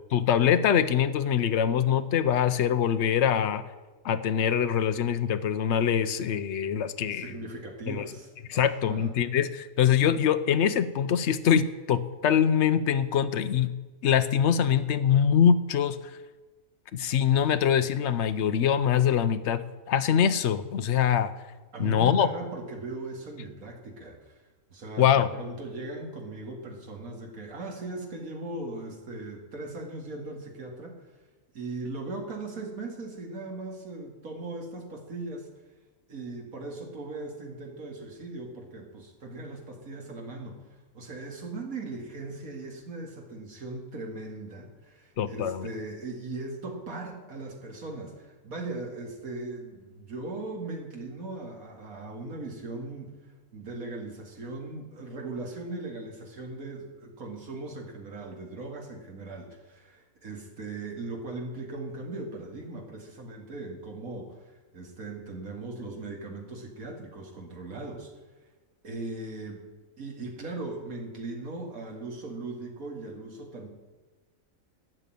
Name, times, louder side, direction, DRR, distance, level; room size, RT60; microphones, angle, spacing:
voice 1, 0.1-3.6 4.0-7.3 7.9-8.0 8.5-13.7 14.0-16.0 16.9-21.3 21.8-22.3 25.0-25.3 45.2-45.7, left 8 dB, 60° left, 11 dB, 0.9 m, -24 dB
voice 2, 7.1-9.1 21.7-24.4 24.7-31.0 31.5-35.5 36.1-53.1 53.5-68.2 68.8-69.7 70.0-73.7, right 2 dB, 85° right, 0 dB, 2.5 m, -39 dB
12.0 x 6.9 x 9.2 m, 1.2 s
omnidirectional pair, 1.4 m